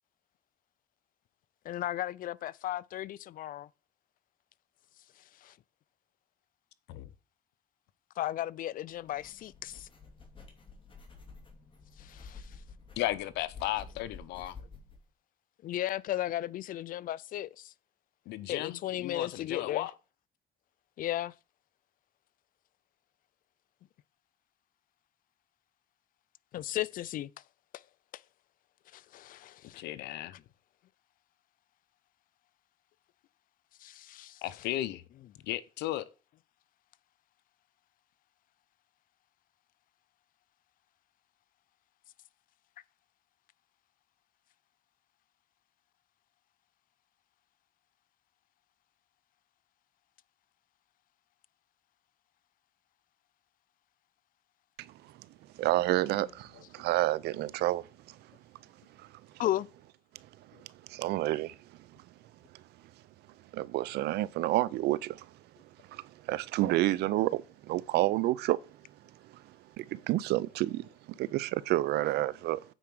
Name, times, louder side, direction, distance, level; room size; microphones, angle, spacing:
voice 1, 1.6-3.7 5.4-5.5 8.2-9.9 12.0-12.5 15.6-17.7 18.5-19.9 21.0-21.3 26.5-27.3 28.9-29.8 33.8-34.4 59.4-59.7, left 13 dB, 55° left, 0.4 m, -35 dB
sound 1, 8.9-15.0, left 4 dB, 30° left, 2.6 m, -51 dB
voice 2, 13.0-14.6 18.3-19.9 29.7-30.4 34.4-35.0 35.4-36.1, left 14 dB, 85° left, 0.8 m, -35 dB
voice 3, 54.8-55.3 55.5-58.3 59.0-59.2 60.4-62.1 62.5-62.6 63.5-72.7, right 16 dB, 75° right, 0.6 m, -31 dB
8.9 x 4.8 x 6.1 m
cardioid pair, 110°, 17 cm